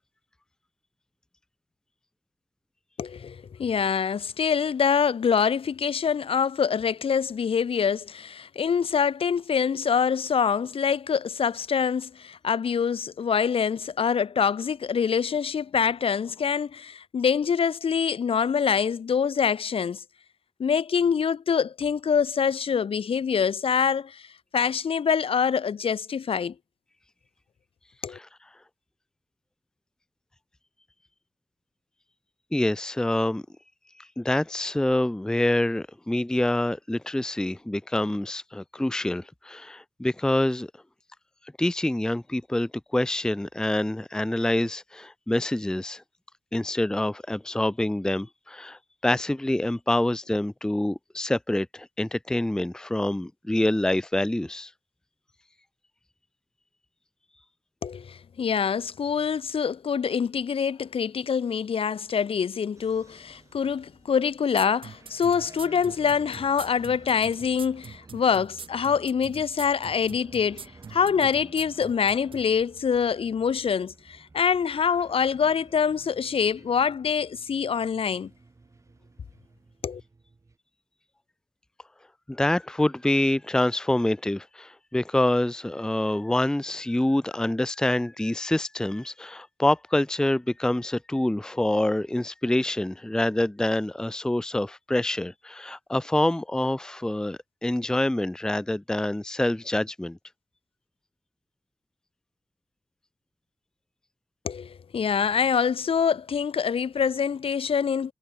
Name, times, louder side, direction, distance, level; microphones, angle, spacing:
voice 1, 3.0-20.0 20.6-24.3 24.5-26.5 28.0-28.2 57.8-78.3 79.8-80.0 104.4-108.1, left 6 dB, 80° left, 2.3 m, -25 dB
voice 2, 32.5-33.4 34.0-40.7 41.6-46.0 46.5-54.7 82.3-100.2, left 1 dB, 5° left, 0.5 m, -26 dB
sound 1, 62.7-80.6, right 3 dB, 30° right, 6.6 m, -53 dB
sound 2, 64.6-72.4, right 6 dB, 70° right, 6.1 m, -42 dB
wide cardioid pair, 135°, 9 cm